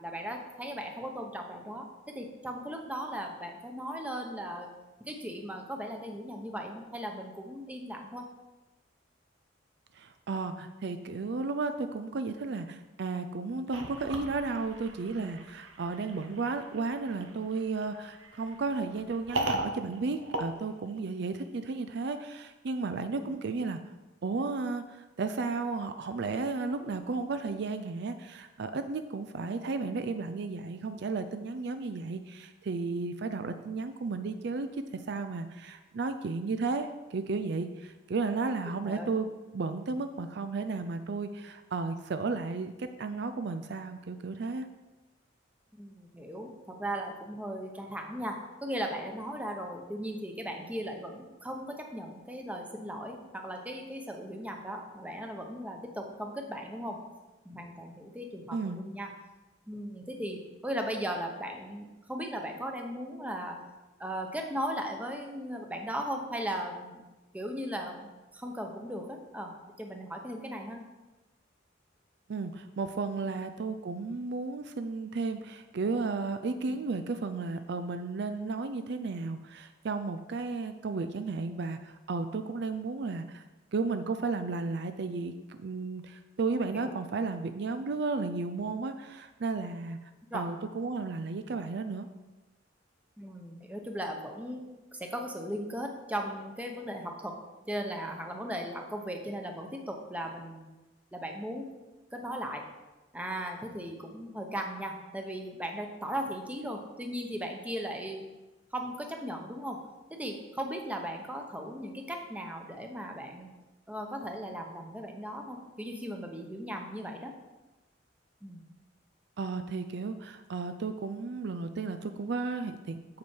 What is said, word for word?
là bạn đó thấy bạn không có tôn trọng bạn đó. Thế thì trong cái lúc đó là bạn có nói lên là cái chuyện mà có vẻ là đang hiểu nhầm như vậy không? Hay là mình cũng im lặng thôi? Ờ, thì, kiểu, lúc đó tôi cũng có giải thích là, à, cũng tôi hông có cái ý đó đâu, tôi chỉ là, ờ, đang bận quá quá nên là tôi, ơ, không có thời gian tôi nhắn hỏi cho bạn biết, ờ, tôi cũng giải giải thích như thế, như thế. Nhưng mà bạn đó cũng, kiểu như là, "Ủa, ơ, tại sao h hổng lẽ lúc nào cũng hông có thời gian hả? Ờ, ít nhất cũng phải thấy bạn đó im lặng như vậy, không trả lời tin nhắn nhóm như vậy thì phải đọc lại tin nhắn của mình đi chứ, chứ tại sao mà nói chuyện như thế?" Kiểu, kiểu vậy. Kiểu là, nói là hông lẽ Trời ơi! tôi bận tới mức mà không thể nào mà tôi, ờ, sửa lại cách ăn nói của mình sao, kiểu, kiểu thế á. Ừm, hiểu, thật ra là cũng hơi căng thẳng nha. Có nghĩa là bạn đã nói ra rồi, tuy nhiên thì cái bạn kia lại vẫn không có chấp nhận cái lời xin lỗi hoặc là cái cái sự hiểu nhầm đó, mà bạn đó là vẫn là tiếp tục công kích bạn, đúng hông? Hoàn toàn hiểu cái trường hợp này Ừm. luôn nha. Ừm, thế thì có nghĩa là bây giờ là bạn không biết là bạn có đang muốn là, ờ, kết nối lại với, ơ, bạn đó hông? Hay là, kiểu như là, không cần cũng được á? Ờ, cho mình hỏi thêm cái này ha. Ừm, một phần là tôi cũng muốn xin thêm, kiểu, ờ, ý kiến về cái phần là, ờ, mình nên nói như thế nào trong một cái công việc chẳng hạn. Và, ờ, tôi cũng đang muốn là, kiểu, mình cũng phải làm lành lại, tại vì, ừm, tôi với bạn đó Hiểu. còn phải làm việc nhóm rất rất là nhiều môn á, nên là, Đúng ờ, tôi rồi. cũng muốn làm lành lại với cái bạn đó nữa. Ừm, thì nói chung là vẫn sẽ có cái sự liên kết trong cái vấn đề học thuật, cho nên là hoặc là vấn đề làm công việc, cho nên là vẫn tiếp tục là mình là bạn muốn kết nối lại. À, thế thì cũng hơi căng nha, tại vì bạn đã tỏ ra thiện chí rồi, tuy nhiên thì bạn kia lại không có chấp nhận, đúng hông? Thế thì không biết là bạn có thử những cái cách nào để mà bạn, ờ, có thể là làm lành với bạn đó hông? Kiểu như khi mà mà bị hiểu nhầm như vậy đó. Ừm. Ờ, thì, kiểu, ờ, tôi cũng lần đầu tiên là tôi cũng có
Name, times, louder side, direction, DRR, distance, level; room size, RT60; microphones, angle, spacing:
voice 1, 0.0-4.7 5.0-8.3 23.2-23.3 38.8-39.1 45.8-57.0 57.4-59.1 59.7-63.6 64.0-67.0 67.3-69.5 69.8-70.8 76.7-76.8 86.7-86.9 90.3-90.5 93.2-97.3 97.7-100.6 101.1-101.7 102.1-102.6 103.1-108.2 108.7-109.8 110.2-113.5 113.9-117.3 118.4-118.6, equal, 10° right, 2 dB, 0.9 m, -37 dB
voice 2, 9.9-23.8 24.2-34.7 35.1-44.7 58.5-58.9 72.3-83.4 83.7-90.0 90.3-92.1 119.4-123.2, right 4 dB, 60° right, 9 dB, 0.4 m, -34 dB
sound 1, 13.7-21.4, right 2 dB, 90° right, 1.0 m, -38 dB
7.6 x 7.0 x 4.4 m, 1.1 s
head